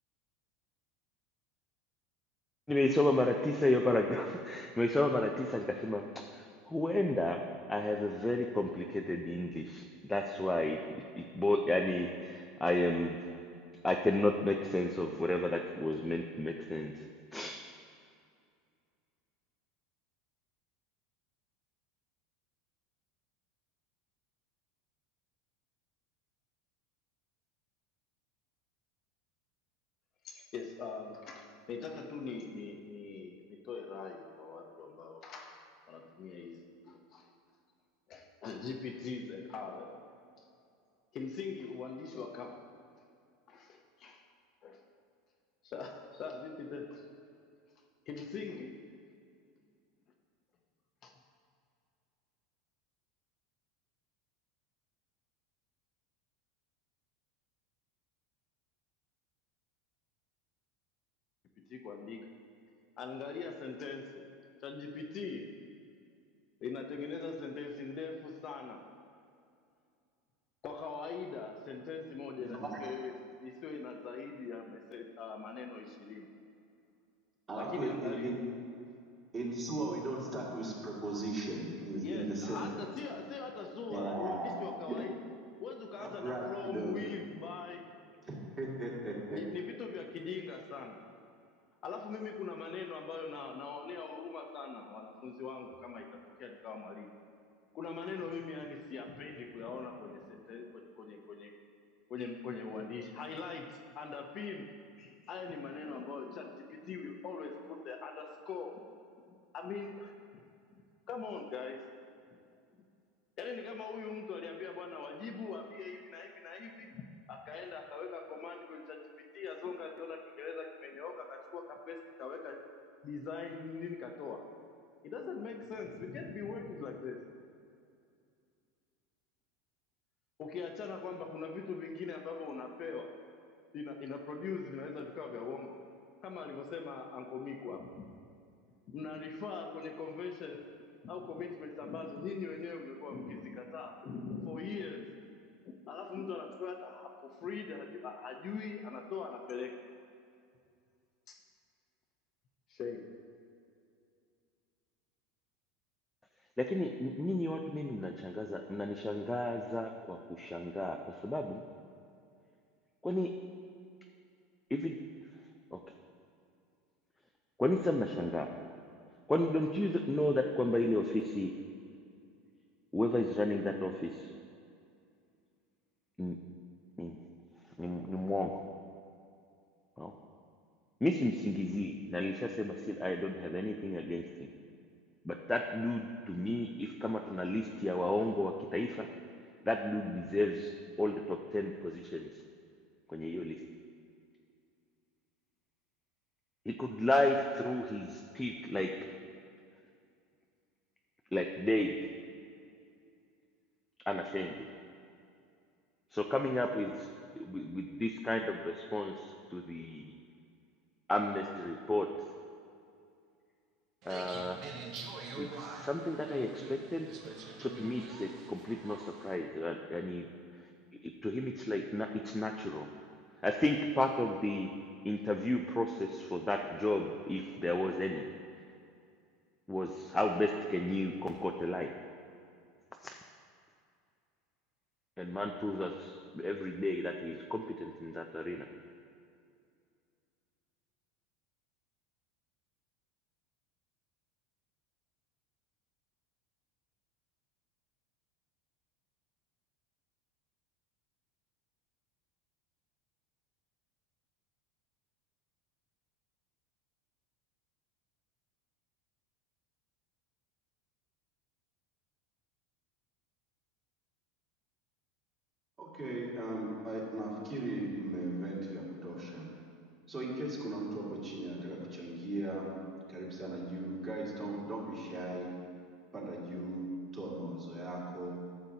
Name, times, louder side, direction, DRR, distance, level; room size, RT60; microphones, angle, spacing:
voice 1, 2.7-6.1 6.3-7.4 7.7-10.8 11.1-13.2 13.8-17.0 17.3-17.6 156.6-161.6 163.0-163.3 164.7-164.9 165.7-165.8 167.6-168.5 169.3-171.5 172.9-174.3 176.2-176.4 177.0-177.2 177.8-178.5 180.0-180.1 181.0-184.5 185.2-189.1 189.6-192.3 193.1-193.6 196.7-198.9 201.3-201.9 204.1-204.7 206.1-207.1 207.4-210.1 211.1-212.1 214.0-214.6 215.4-217.1 217.6-220.3 221.0-222.9 223.4-224.7 225.0-228.2 229.7-231.9 233.0-233.2 235.2-238.7, left 1 dB, 5° left, 2 dB, 0.4 m, -33 dB
voice 2, 30.2-37.3 38.1-40.0 40.4-40.5 41.1-42.5 43.5-44.2 44.6-44.8 45.6-47.1 48.1-48.7 51.0-51.1 61.6-62.2 63.0-64.2 64.6-65.5 66.6-68.8 70.6-73.1 73.4-76.3 77.6-78.3 82.0-85.2 85.6-87.8 88.1-88.2 89.3-91.0 91.8-96.0 96.4-97.1 97.7-101.5 102.1-104.7 105.0-108.7 109.5-110.4 111.1-111.8 113.4-119.0 119.3-122.6 123.0-124.4 125.0-127.2 130.4-133.1 133.7-135.7 136.2-138.1 138.9-140.6 141.0-145.1 145.6-149.7 151.3-151.4 152.7-153.1, left 5 dB, 40° left, 2 dB, 0.7 m, -42 dB
voice 3, 77.5-78.4 79.3-82.6 83.9-84.6 86.0-87.1 88.3-89.4 265.8-269.5 270.1-272.7 273.1-275.5 276.1-278.4, right 1 dB, 20° right, -4 dB, 2.0 m, -38 dB
wildwood ferriswheel, 214.0-219.4, right 4 dB, 50° right, 0.9 m, -46 dB
12.0 x 7.1 x 2.8 m, 2.4 s
supercardioid pair, 135°, 0 cm